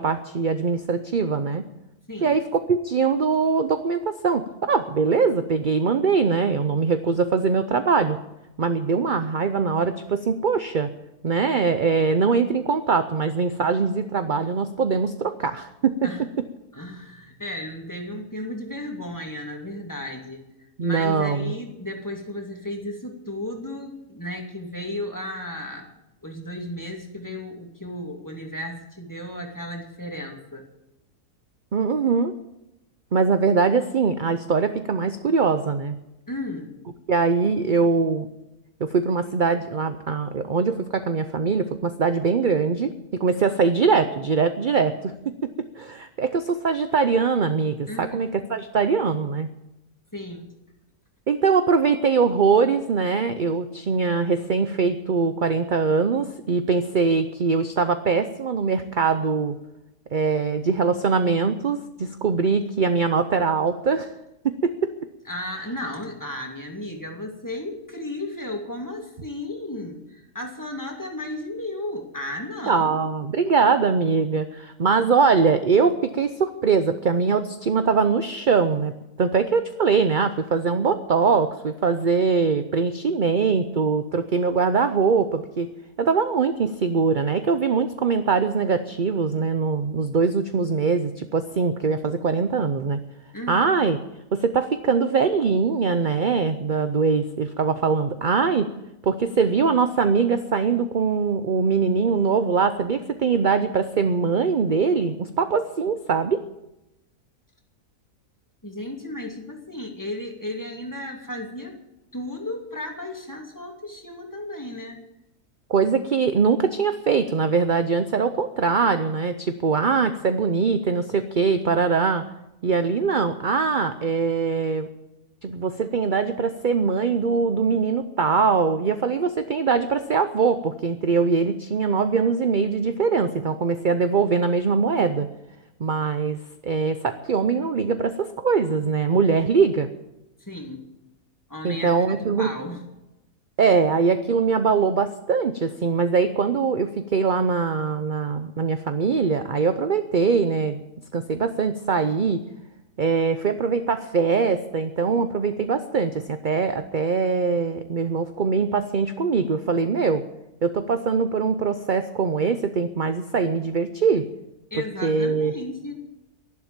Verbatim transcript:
parte administrativa, né? Sim. E aí ficou pedindo documentação. Ah, beleza, peguei e mandei, né? Eu não me recuso a fazer meu trabalho. Mas me deu uma raiva na hora, tipo assim, poxa, né? É, não entre em contato, mas mensagens de trabalho nós podemos trocar. É, não teve um pingo de vergonha, na verdade. Mas não. Aí, depois que você fez isso tudo, né, que veio a, os dois meses que veio o que o universo te deu aquela diferença. Uhum. Mas na verdade, assim, a história fica mais curiosa, né? Hum. Porque aí eu, eu fui para uma cidade, lá a, onde eu fui ficar com a minha família, eu fui para uma cidade bem grande e comecei a sair direto, direto, direto. É que eu sou sagitariana, amiga, sabe como é que é sagitariano, né? Sim. Então eu aproveitei horrores, né? Eu tinha recém feito quarenta anos e pensei que eu estava péssima no mercado é, de relacionamentos. Descobri que a minha nota era alta. Ah, não, ah, minha amiga, você é incrível, como assim? A sua nota é mais de mil. Ah, não. Ah, obrigada, amiga. Mas olha, eu fiquei surpresa, porque a minha autoestima estava no chão, né? Tanto é que eu te falei, né? Ah, fui fazer um botox, fui fazer preenchimento, troquei meu guarda-roupa, porque eu estava muito insegura, né? É que eu vi muitos comentários negativos, né, no, nos dois últimos meses, tipo assim, porque eu ia fazer quarenta anos, né? Uhum. Ai, você tá ficando velhinha, né? Da, do ex, ele ficava falando. Ai, porque você viu a nossa amiga saindo com o menininho novo lá, sabia que você tem idade para ser mãe dele? Uns papos assim, sabe? Gente, mas tipo assim, ele, ele ainda fazia tudo para baixar sua autoestima também, né? Coisa que nunca tinha feito, na verdade, antes era o contrário, né? Tipo, ah, que você é bonita e não sei o que, e parará. E ali não. Ah, é... tipo, você tem idade para ser mãe do, do menino tal. E eu falei, você tem idade para ser avô, porque entre eu e ele tinha nove anos e meio de diferença. Então eu comecei a devolver na mesma moeda. Mas é, sabe que homem não liga para essas coisas, né? Mulher liga. Sim. Homem então, é aquilo, é, aí aquilo me abalou bastante, assim. Mas daí quando eu fiquei lá na, na, na minha família, aí eu aproveitei, né? Descansei bastante, saí. É, fui aproveitar a festa, então aproveitei bastante, assim, até, até meu irmão ficou meio impaciente comigo. Eu falei, meu, eu tô passando por um processo como esse, eu tenho mais isso aí, me divertir. Porque, exatamente.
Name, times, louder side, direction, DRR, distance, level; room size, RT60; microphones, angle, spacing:
voice 1, 0.0-1.6 2.2-8.2 8.6-10.9 11.2-16.1 20.8-21.5 31.7-32.3 33.1-36.0 37.1-38.3 38.8-42.9 43.2-45.5 45.8-49.5 51.3-59.6 60.1-64.1 64.4-64.9 72.7-78.9 79.2-85.7 86.0-93.0 93.5-94.0 94.3-98.7 99.0-106.4 115.7-122.2 122.6-124.9 125.4-135.3 135.8-139.9 141.6-142.5 143.6-150.8 151.1-152.4 153.0-160.2 160.6-164.2 165.0-165.5, right 5 dB, 45° right, 10 dB, 0.7 m, -22 dB
voice 2, 16.7-20.4 20.8-25.9 26.2-30.6 36.3-36.8 47.9-48.3 50.1-50.5 65.2-73.0 93.3-93.7 108.6-111.8 112.1-115.0 140.4-140.9 141.5-142.8 164.7-166.0, left 1 dB, 10° left, 2 dB, 2.6 m, -34 dB
12.0 x 12.0 x 8.9 m, 0.90 s
omnidirectional pair, 1.7 m